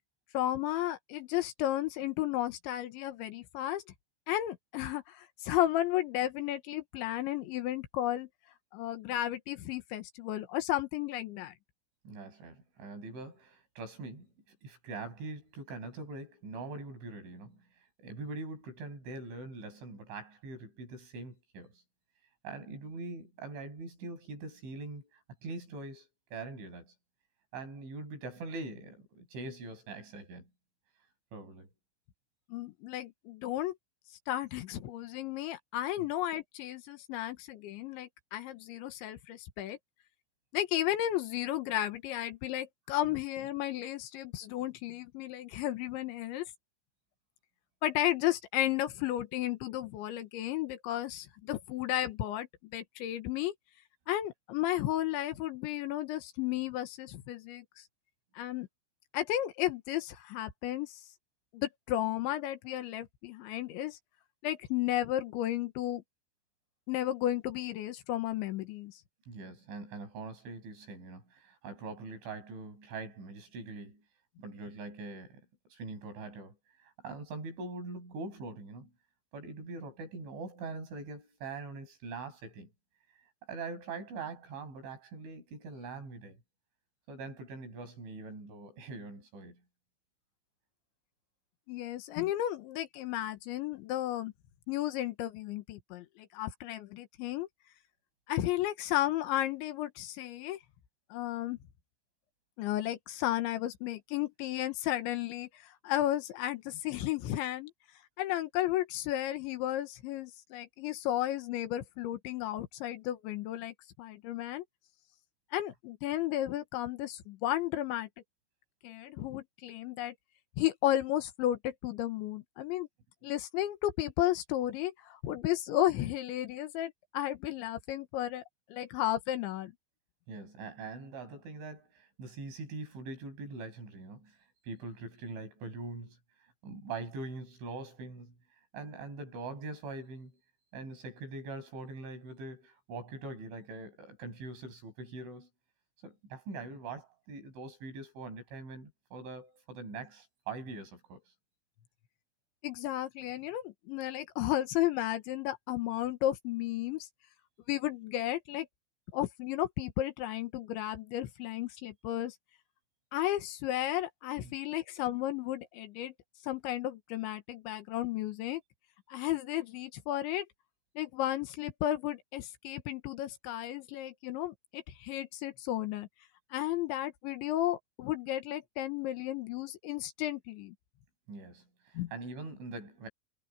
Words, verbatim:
Trauma, it just turns into nostalgia very fast. And someone would definitely plan an event called uh, Gravity Free Festival or something like that. That's right. Uh, Deepa, trust me, if, if gravity took another break, nobody would be ready, you know. Everybody would pretend they learned lesson but actually repeat the same chaos. And it will be, I mean, I'd be still hit the ceiling at least twice, guarantee that. And you would be definitely uh, chase your snacks again, probably. Mm, like, don't start exposing me. I know I'd chase the snacks again. Like, I have zero self respect. Like, even in zero gravity, I'd be like, come here, my lace tips, don't leave me like everyone else. But I just end up floating into the wall again because the food I bought betrayed me. And my whole life would be, you know, just me versus physics. Um, I think if this happens, the trauma that we are left behind is like never going to never going to be erased from our memories. Yes, and, and honestly, it is same, you know. I probably try to glide majestically, but look like a spinning potato. And some people would look cool floating, you know, but it would be rotating off balance like a fan on its last setting. And I would try to act calm, but accidentally kick a lamb midday. So then pretend it was me, even though everyone saw it. Yes, and you know, like imagine the news interviewing people, like after everything. I feel like some auntie would say, um, uh, like, son, I was making tea and suddenly I was at the ceiling fan. And uncle would swear he was his, like, he saw his neighbor floating outside the window like Spider Man. And then there will come this one dramatic kid who would claim that he almost floated to the moon. I mean, listening to people's story would be so hilarious that I'd be laughing for uh, like half an hour. Yes, a- and the other thing that the C C T V footage would be legendary, you know, people drifting like balloons, um, bike doing slow spins, and and the dog just swiping, and the security guards floating like with a walkie-talkie, like a, a confused superheroes. So definitely, I will watch the, those videos for entertainment for the for the next five years, of course. Exactly. And you know, like also imagine the amount of memes we would get, like of you know people trying to grab their flying slippers. I swear I feel like someone would edit some kind of dramatic background music as they reach for it. Like one slipper would escape into the skies, like you know, it hits its owner. And that video would get like ten million views instantly. Yes, and even in the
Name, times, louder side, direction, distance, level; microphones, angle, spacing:
voice 1, 0.3-3.8 4.3-8.3 8.7-11.5 32.5-33.8 34.3-39.8 40.5-46.5 47.8-53.5 54.1-57.8 58.4-58.7 59.1-61.0 61.5-64.0 64.4-66.0 66.9-68.9 91.7-94.3 94.7-97.5 98.3-100.6 101.1-101.6 102.6-107.7 108.2-114.6 115.5-118.1 118.8-120.2 120.6-122.9 123.2-128.4 128.7-129.7 152.6-157.1 157.7-158.7 159.1-162.4 163.1-166.1 166.4-168.6 169.1-170.5 171.0-176.1 176.5-180.8 182.0-182.1, left 14 dB, 75° left, 3.6 m, -33 dB
voice 2, 12.0-14.3 14.6-21.8 22.4-25.1 25.4-26.9 27.5-30.5 31.3-31.7 36.0-36.1 69.3-74.0 74.4-75.4 75.7-76.6 76.8-78.9 79.3-82.7 83.5-86.4 87.1-89.6 130.3-134.4 134.6-136.2 136.6-138.3 138.7-140.4 140.7-145.5 146.0-151.2 164.4-164.5 181.3-183.1, right 3 dB, 75° right, 10.0 m, -43 dB
omnidirectional pair, 5.6 m